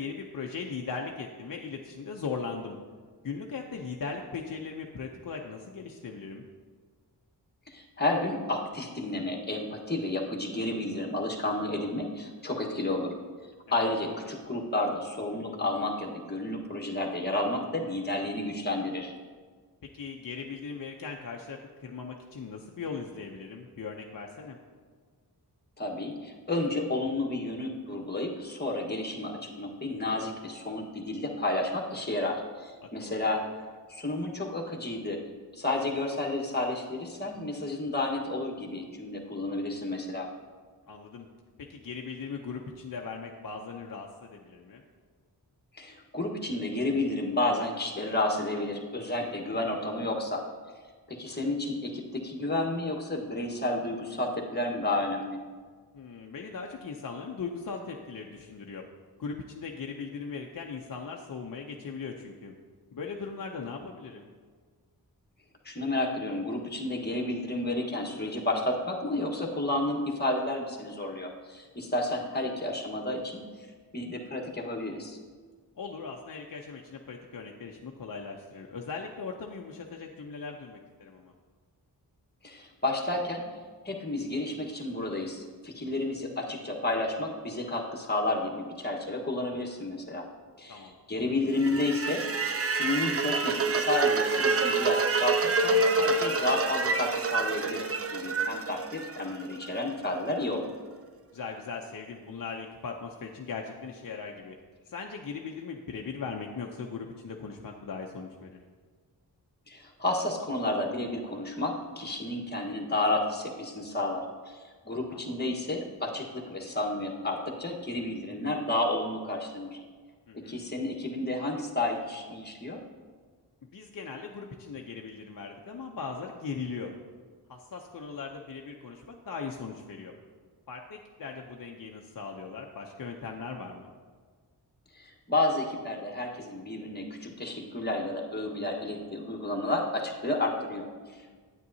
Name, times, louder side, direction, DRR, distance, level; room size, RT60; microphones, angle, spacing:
voice 1, 0.0-2.8 3.2-6.5 13.7-13.8 17.7-18.1 19.9-24.6 32.8-33.4 40.9-41.3 41.6-44.8 49.4-49.7 55.9-58.9 59.2-62.5 62.9-64.3 75.8-81.3 90.7-90.9 97.4-98.0 101.3-104.6 104.9-108.6 115.1-115.4 120.3-120.6 123.7-126.9 127.5-130.1 130.7-134.0 141.3-141.4, left 5 dB, 50° left, 1 dB, 0.7 m, -39 dB
voice 2, 7.7-13.1 13.7-19.1 25.8-33.4 33.9-35.2 35.5-40.3 45.7-50.4 51.1-55.4 65.6-73.4 73.9-75.2 82.4-83.4 83.8-90.3 90.6-92.2 92.6-97.8 98.1-100.7 109.7-119.8 120.5-122.8 134.9-141.4, left 2 dB, 25° left, 1 dB, 1.4 m, -31 dB
sound 1, 91.6-99.7, right 3 dB, 35° right, 0.6 m, -27 dB
9.3 x 8.5 x 2.8 m, 1.5 s
cardioid pair, 40°, 42 cm